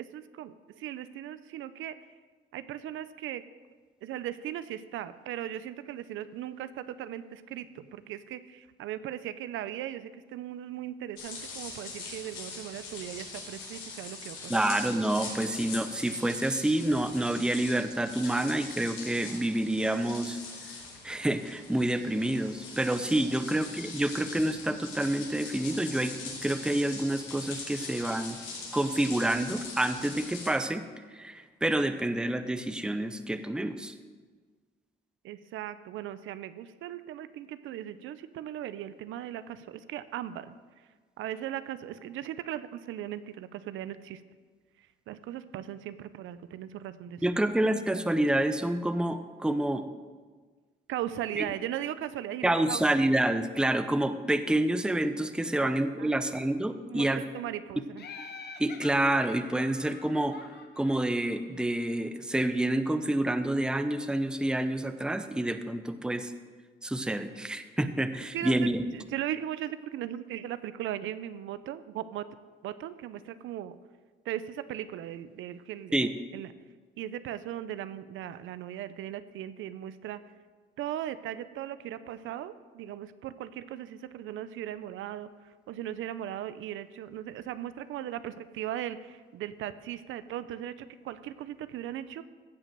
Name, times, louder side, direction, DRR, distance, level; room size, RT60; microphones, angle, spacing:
voice 1, 0.0-2.0 2.5-3.4 4.0-14.6 35.2-40.5 41.2-44.2 45.1-47.2 50.9-52.8 55.6-55.7 56.0-56.2 56.9-58.1 68.3-72.2 72.6-73.8 74.3-76.5 77.0-80.2 80.8-92.2, right 11 dB, 80° right, 14 dB, 0.5 m, -38 dB
sound 1, 11.2-30.5, left 4 dB, 85° left, 4.2 m, -42 dB
voice 2, 14.5-20.4 21.0-28.4 28.7-30.8 31.1-33.9 47.2-49.8 51.4-51.5 52.4-57.2 58.6-60.5 60.8-66.3 66.8-68.8 75.9-76.1, right 1 dB, 5° right, 10 dB, 0.7 m, -28 dB
Laughter, 58.0-61.6, left 5 dB, 55° left, 1.4 m, -46 dB
15.0 x 5.2 x 7.5 m, 1.5 s
cardioid pair, 90°, 20 cm